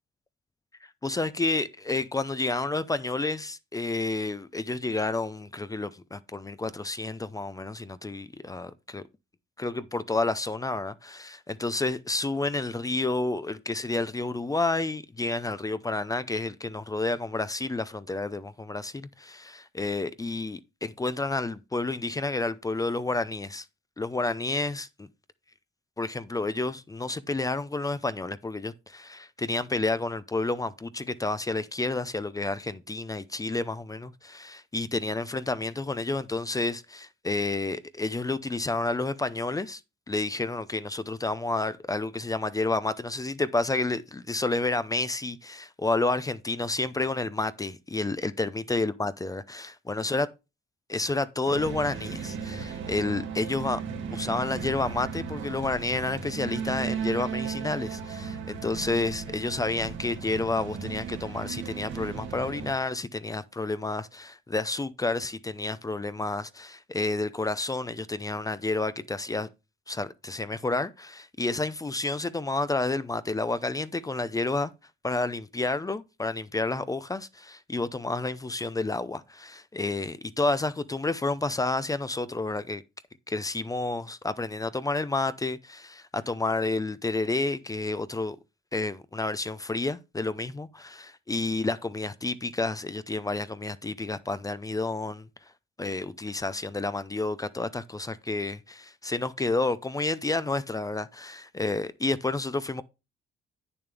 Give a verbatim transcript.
Vos sabés que eh, cuando llegaron los españoles, eh, ellos llegaron, creo que los- ah, por mil cuatrocientos más o menos, si no estoy, ah, creo, creo que por toda la zona, ¿verdad? Entonces suben el río, el que sería el río Uruguay, llegan al río Paraná, que es el que nos rodea con Brasil, la frontera que tenemos con Brasil, eh, y encuentran al pueblo indígena, que era el pueblo de los guaraníes. Los guaraníes, por ejemplo, ellos no se pelearon con los españoles porque ellos tenían pelea con el pueblo mapuche que estaba hacia la izquierda, hacia lo que es Argentina y Chile más o menos, y tenían enfrentamientos con ellos, entonces eh, ellos le utilizaron a los españoles, le dijeron, ok, nosotros te vamos a dar algo que se llama yerba mate, no sé si te pasa que le, le solés ver a Messi o a los argentinos siempre con el mate y el, el termito y el mate, ¿verdad? Bueno, eso era, eso era todo de los guaraníes. El, ellos ah, usaban la yerba mate porque los guaraníes eran especialistas en hierbas medicinales. Entonces ellos sabían qué hierba vos tenías que tomar si tenías problemas para orinar, si tenías problemas de azúcar, si tenías problemas eh, del corazón. Ellos tenían una hierba que te hacía, sal- te hacía mejorar. Y esa infusión se tomaba a través del mate, el agua caliente con la hierba para limpiarlo, para limpiar las hojas, y vos tomabas la infusión del agua. Eh, y todas esas costumbres fueron pasadas hacia nosotros, ¿verdad? Que, que crecimos aprendiendo a tomar el mate, a tomar el tereré, que es otro, eh, una versión fría de lo mismo. Y las comidas típicas, ellos tienen varias comidas típicas, pan de almidón, eh, utilización de la mandioca, todas estas cosas que se nos quedó como identidad nuestra, ¿verdad? Eh, y después nosotros fuimos...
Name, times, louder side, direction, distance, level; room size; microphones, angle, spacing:
voice 1, 0.8-9.0 9.6-23.7 24.0-25.1 26.0-39.8 40.1-50.3 50.9-53.8 54.1-69.5 69.9-74.7 75.0-82.8 83.3-88.4 88.7-95.3 95.8-102.8, left 2 dB, 15° left, 0.6 m, -30 dB
Strings and Drums, 51.5-62.7, right 6 dB, 75° right, 1.8 m, -36 dB
8.7 x 7.0 x 3.4 m
cardioid pair, 90°, 20 cm